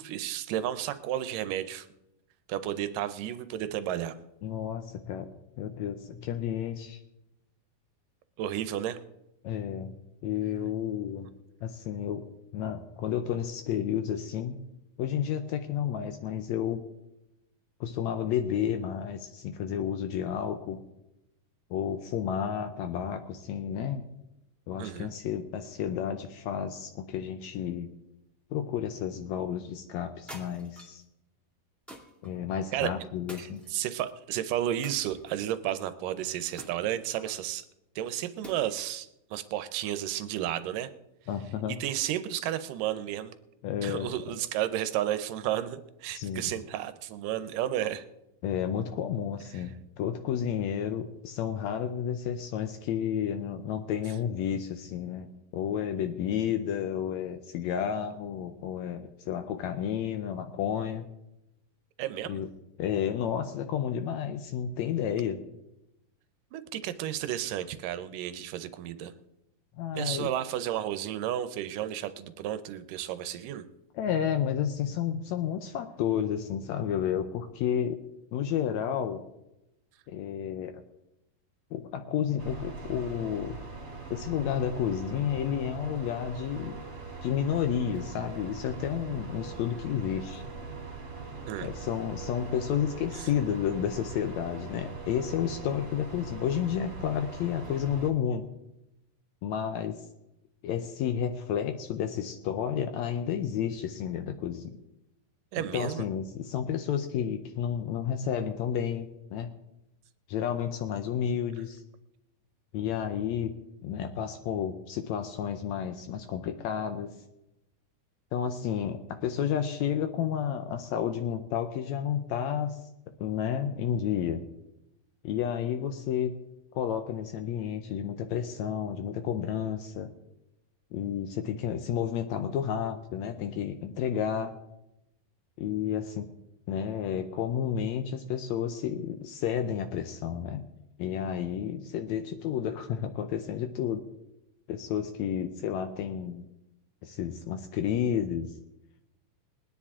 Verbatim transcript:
Isso, levar um sacola de remédio pra poder estar vivo e poder trabalhar. Nossa, cara, meu Deus, que ambiente. Horrível, né? É, eu, assim, eu, na, quando eu tô nesses períodos assim, hoje em dia até que não mais, mas eu costumava beber mais, assim, fazer uso de álcool, ou fumar tabaco, assim, né? Eu acho que a Uhum. ansie- a ansiedade faz com que a gente procure essas válvulas de escapes mais, é, mais Cara, rápidas, assim. você fa- você falou isso, às vezes eu passo na porta desses restaurantes, sabe essas. Tem uma- sempre umas, umas portinhas assim de lado, né? E tem sempre os caras fumando mesmo. É, Os caras do restaurante fumando, fica sim. sentado fumando, é ou não é? É muito comum, assim. Todo cozinheiro, são raras as exceções que não, não tem nenhum vício, assim, né? Ou é bebida, ou é cigarro, ou é, sei lá, cocaína, maconha. É mesmo? Eu, é, nossa, é comum demais, não tem ideia. Mas por que que é tão estressante, cara, o ambiente de fazer comida? Não é só Ai, lá fazer um arrozinho, não, um feijão, deixar tudo pronto e o pessoal vai servindo? é, mas assim, são, são muitos fatores, assim, sabe, Léo? Porque, no geral, o- a cozinha, o, o- esse lugar da cozinha, ele é um lugar de, de minoria, sabe? Isso é até um, um estudo que existe. É, Hum. são, são pessoas esquecidas da, da sociedade, né? Esse é o histórico da cozinha. Hoje em dia, é claro que a coisa mudou muito, mas esse reflexo dessa história ainda existe, assim, dentro da cozinha. É Então, mesmo? assim, são pessoas que, que não, não recebem tão bem, né? Geralmente são mais humildes, e aí, né, passa por situações mais, mais complicadas. Então, assim, a pessoa já chega com uma, a saúde mental que já não está, né, em dia. E aí você coloca nesse ambiente de muita pressão, de muita cobrança, e você tem que se movimentar muito rápido, né? Tem que entregar. E assim, né, comumente as pessoas se cedem à pressão, né? E aí você vê de tudo, acontecendo de tudo. Pessoas que, sei lá, têm esses, umas crises,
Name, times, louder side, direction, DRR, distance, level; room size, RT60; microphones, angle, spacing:
voice 1, 0.0-1.9 2.5-4.2 8.4-9.0 24.8-25.1 32.7-32.9 33.4-37.7 38.0-40.9 41.7-43.3 43.8-48.1 49.5-49.6 62.0-62.4 66.5-69.1 69.9-73.6 91.5-91.7 93.2-93.3 105.5-106.0, right 12 dB, 75° right, 12 dB, 2.2 m, -32 dB
voice 2, 4.4-5.3 5.6-7.0 9.4-10.0 10.2-11.3 11.6-12.2 12.5-14.6 15.0-16.8 17.8-20.8 21.7-24.0 24.7-27.9 28.5-31.0 32.2-33.6 41.3-41.8 43.6-44.1 46.1-46.5 48.4-61.1 62.3-62.5 62.8-65.4 69.8-70.3 73.9-78.0 78.3-79.2 80.1-80.8 81.7-83.6 84.1-86.8 87.2-90.4 91.6-98.4 99.4-100.1 100.6-104.8 105.7-109.5 110.3-111.8 112.7-113.5 113.8-117.1 118.3-122.8 123.2-124.4 125.2-126.3 126.7-130.1 130.9-134.5 135.6-136.3 136.7-140.7 141.0-144.0 144.7-146.5 147.0-148.5, left 9 dB, 85° left, 7 dB, 1.6 m, -31 dB
sound 1, 30.3-31.0 31.9-32.3 33.3-34.1 34.8-35.6 36.6-37.4 38.4-39.0, right 1 dB, ahead, 0.9 m, -48 dB
sound 2, 82.4-98.1, right 4 dB, 35° right, 2.9 m, -41 dB
22.0 x 10.0 x 3.6 m, 0.89 s
omnidirectional pair, 4.1 m